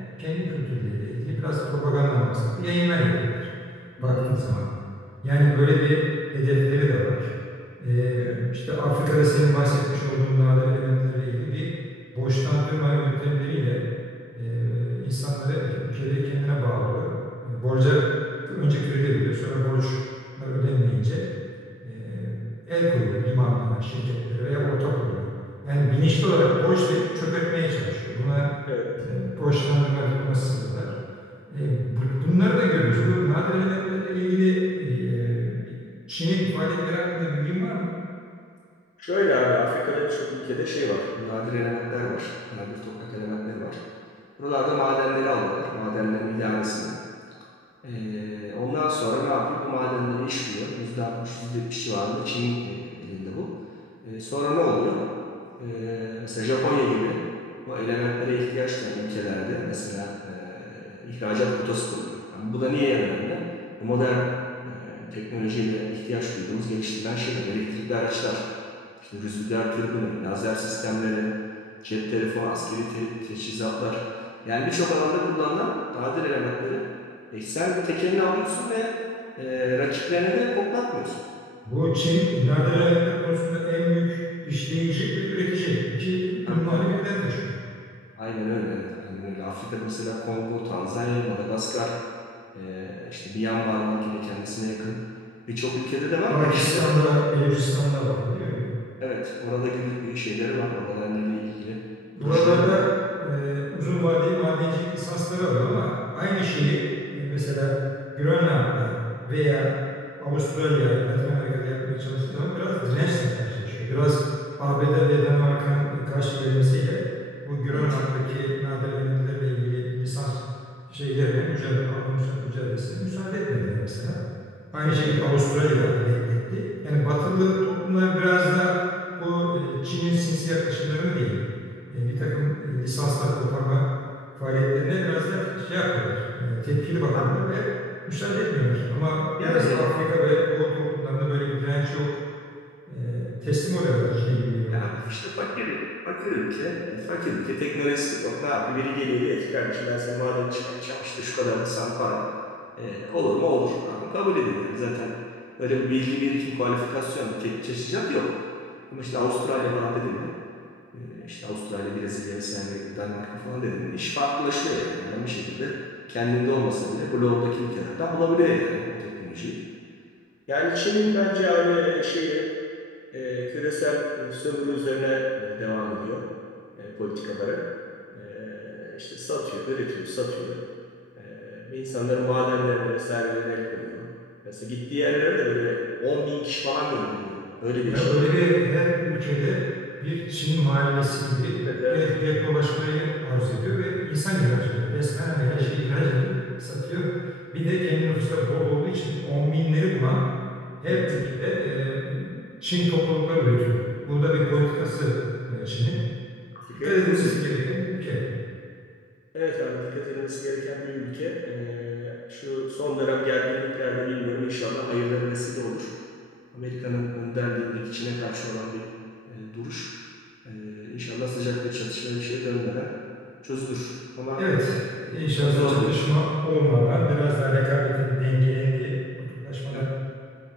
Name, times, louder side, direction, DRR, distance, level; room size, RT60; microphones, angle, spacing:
voice 1, 0.2-3.5 4.0-4.7 5.2-6.1 6.3-7.3 7.8-11.7 12.1-13.8 14.3-18.1 18.5-20.0 20.4-21.2 21.8-25.3 25.6-28.5 29.1-30.9 31.5-35.7 36.1-37.9 81.6-84.2 84.4-87.5 96.3-98.7 102.1-102.9 103.2-106.8 107.1-107.7 108.2-109.7 110.2-114.2 114.6-117.0 117.4-120.4 120.9-124.2 124.7-128.8 129.2-131.4 131.9-133.9 134.4-137.7 138.1-142.1 142.9-144.9 187.9-189.7 190.0-191.6 191.9-197.1 197.5-200.2 200.8-205.2 205.5-206.0 206.8-208.2 224.4-229.8, equal, 5° right, -11 dB, 1.2 m, -24 dB
voice 2, 4.0-4.3 8.2-8.4 28.7-28.8 39.0-43.8 44.4-47.0 47.8-53.5 54.0-55.1 55.6-57.2 57.7-63.4 63.8-64.4 64.6-68.4 69.1-71.4 71.8-76.8 77.3-78.9 79.4-81.2 86.5-86.9 88.2-91.9 92.5-95.0 95.5-96.8 99.0-101.8 102.2-102.7 117.7-118.0 125.0-125.2 127.2-127.3 132.2-132.4 137.1-137.3 139.4-139.8 144.7-145.8 146.0-152.2 152.8-155.1 155.6-158.3 158.9-160.3 160.9-165.8 166.1-169.6 170.5-172.5 173.1-176.2 176.8-177.6 178.1-180.6 181.2-184.1 184.4-188.3 191.6-192.0 195.5-195.7 200.9-201.1 204.4-204.5 206.7-207.3 209.3-215.9 216.5-218.9 219.3-219.9 220.5-222.9 223.5-224.4 225.4-225.9 229.7-229.8, left 2 dB, 40° left, -3 dB, 0.3 m, -27 dB
4.9 x 3.4 x 2.9 m, 2.2 s
head